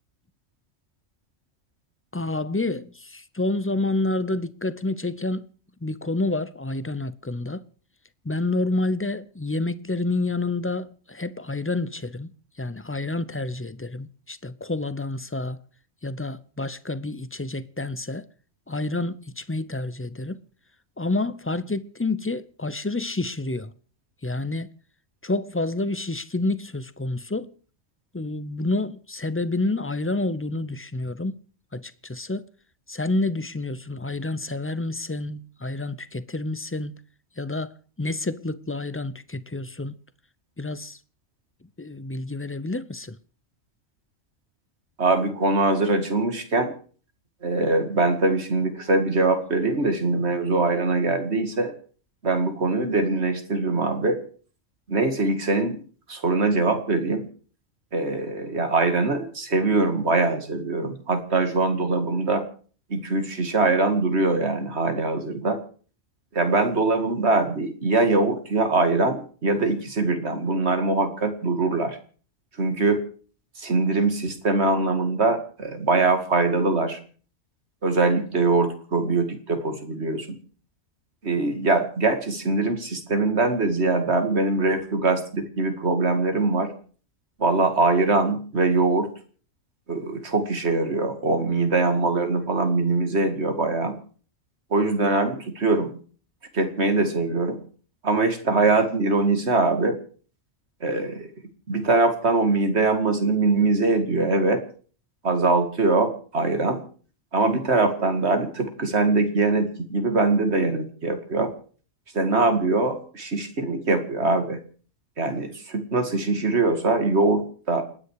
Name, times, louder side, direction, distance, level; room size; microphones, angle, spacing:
voice 1, 2.1-5.5 5.8-7.6 8.2-12.3 12.6-15.6 16.0-18.3 18.7-20.4 21.0-23.7 24.2-24.7 25.2-27.5 28.1-31.4 31.7-32.4 32.9-36.9 37.4-39.9 40.6-41.0 41.8-43.2, left 2 dB, 20° left, 0.4 m, -29 dB
voice 2, 45.0-46.7 47.4-51.7 52.2-54.2 54.9-55.8 56.1-57.3 57.9-62.5 62.9-65.6 66.3-72.0 72.6-73.0 73.6-77.0 77.8-80.4 81.2-86.7 87.4-89.1 89.9-94.0 94.7-96.0 96.5-97.6 98.0-100.0 100.8-101.3 101.7-104.6 105.2-106.8 107.3-111.5 112.1-114.6 115.2-117.8, right 3 dB, 55° right, 2.4 m, -22 dB
29.0 x 9.9 x 4.8 m
omnidirectional pair, 1.3 m